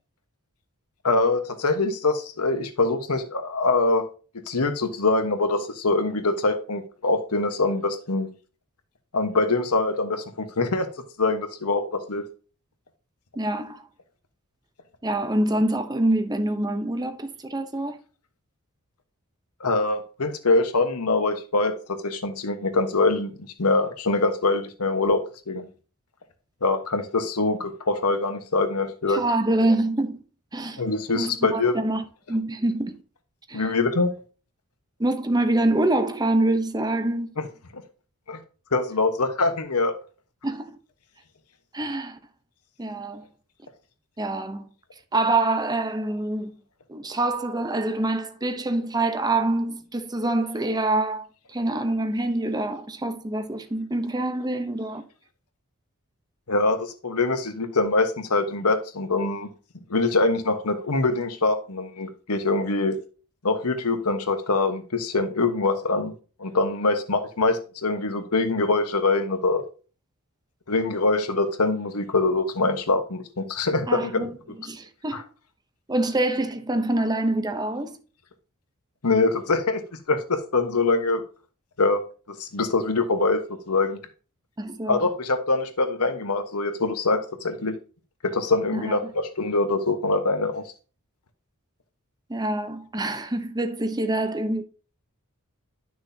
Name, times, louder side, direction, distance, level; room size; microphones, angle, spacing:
voice 1, 1.0-4.0 4.5-8.3 9.1-10.9 11.2-12.2 19.6-21.7 22.0-25.7 26.6-29.2 30.8-31.8 33.5-34.1 37.4-37.5 38.3-38.4 38.7-39.9 56.5-59.5 59.9-63.0 63.4-66.1 66.4-69.6 70.7-74.2 75.1-75.2 79.0-79.8 80.1-81.2 81.8-82.0 82.3-84.0 84.9-87.8 88.2-90.6, left 3 dB, 80° left, 1.2 m, -24 dB
voice 2, 13.4-13.8 15.0-18.0 29.1-30.2 30.5-30.8 31.2-32.0 32.3-33.0 33.5-33.6 35.0-37.4 40.4-40.8 41.7-42.2 42.8-43.3 44.2-44.7 45.1-46.5 46.9-55.0 73.9-74.4 74.7-75.2 75.9-78.0 84.6-85.1 88.7-89.0 92.3-94.6, right 2 dB, 20° right, 0.7 m, -25 dB
10.0 x 6.2 x 2.7 m
head